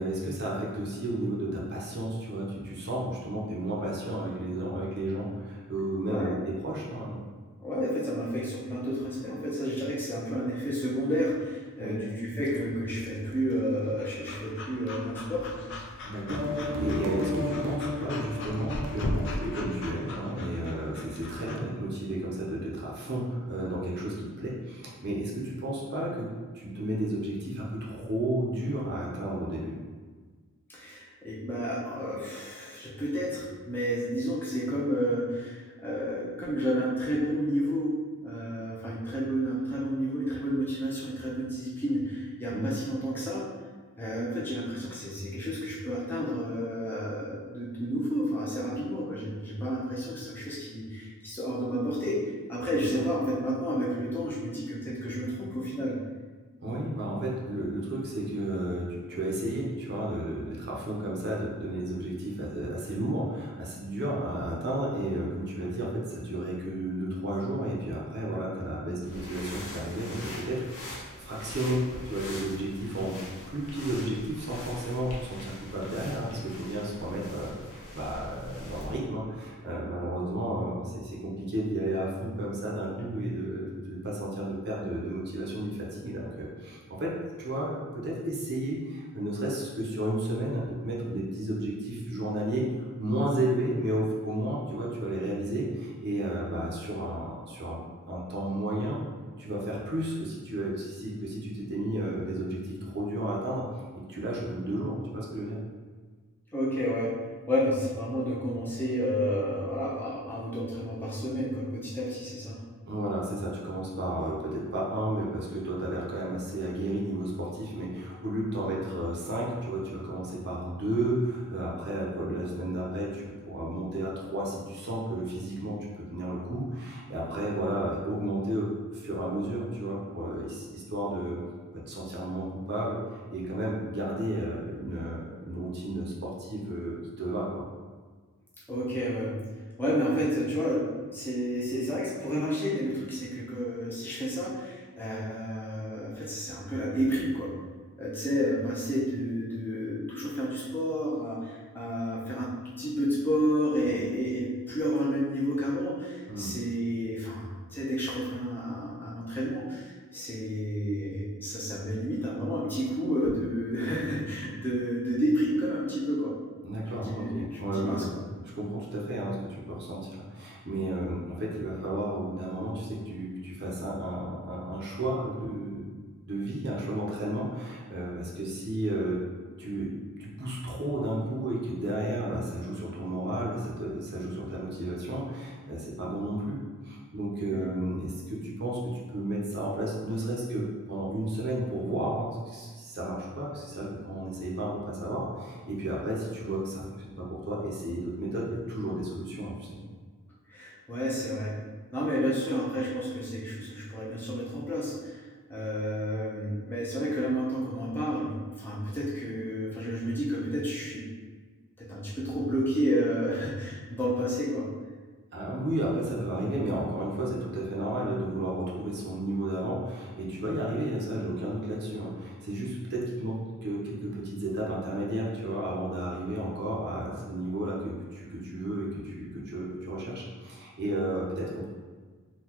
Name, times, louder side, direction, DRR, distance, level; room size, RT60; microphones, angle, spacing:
voice 1, 0.0-7.2 11.8-12.0 16.0-26.3 26.5-29.7 42.5-42.7 56.6-73.2 73.5-97.8 98.1-99.0 99.4-103.7 103.9-105.6 112.9-131.4 131.7-137.6 153.9-154.0 156.3-156.6 166.6-168.3 168.5-175.9 176.3-179.2 179.6-179.9 180.2-186.6 186.8-199.7 215.3-231.7, right 1 dB, 50° right, -4 dB, 0.6 m, -33 dB
voice 2, 6.1-6.4 7.6-15.7 30.7-37.9 38.2-43.4 44.0-56.0 106.5-107.1 107.5-112.6 127.7-127.8 138.7-139.3 139.8-147.5 148.0-166.3 166.9-168.0 187.5-187.7 200.5-201.5 201.9-205.2 205.5-211.0 211.8-214.6, equal, 10° left, -7 dB, 0.7 m, -31 dB
Breathing / Dog, 12.4-21.6, left 1 dB, 50° left, 0.4 m, -39 dB
sound 1, 16.3-21.7, left 1 dB, 90° right, 0.5 m, -34 dB
sound 2, 69.0-78.9, left 1 dB, 90° left, 0.9 m, -43 dB
3.8 x 2.3 x 2.9 m, 1.4 s
head